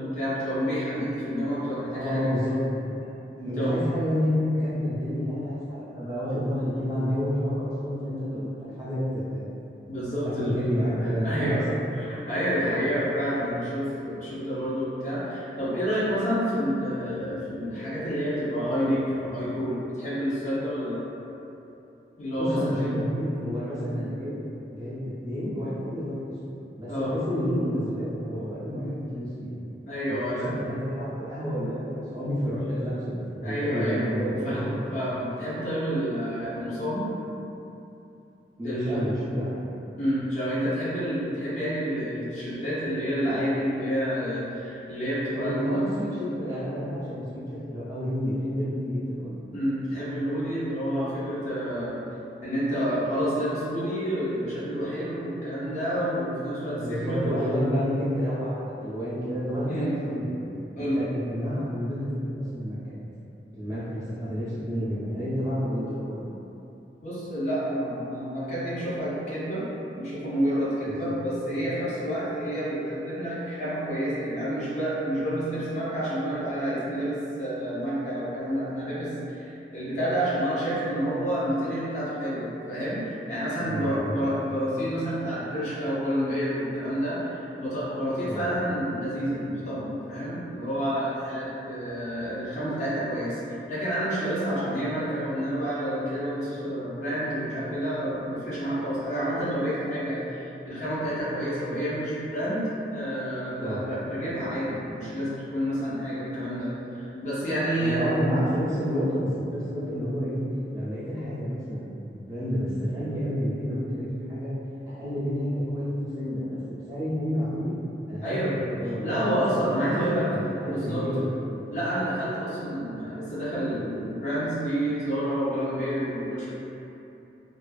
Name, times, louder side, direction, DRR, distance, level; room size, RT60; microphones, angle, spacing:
voice 1, 0.0-2.3 3.6-3.7 9.9-10.6 11.0-11.6 11.9-21.0 22.2-22.9 26.9-27.1 29.9-30.5 33.4-34.0 34.4-37.1 38.6-39.0 40.0-45.8 49.5-52.0 52.4-57.3 59.7-59.9 60.8-61.0 67.0-69.6 69.9-83.0 83.3-106.7 106.9-108.0 118.2-118.7 119.0-120.3 120.6-121.0 121.7-126.5, equal, 40° left, -10 dB, 0.7 m, -29 dB
voice 2, 1.9-2.9 3.4-8.5 8.8-9.5 10.2-11.6 12.0-12.3 22.3-24.4 24.7-26.1 26.4-26.5 26.8-29.5 30.1-34.8 38.6-39.6 45.3-49.3 56.7-60.4 60.8-63.0 63.5-66.3 70.8-71.1 83.6-84.1 88.2-88.4 103.6-103.8 107.8-110.4 110.7-114.5 114.8-116.6 116.9-117.7 118.1-121.9, equal, 20° right, -12 dB, 0.6 m, -29 dB
2.4 x 2.4 x 2.3 m, 2.8 s
head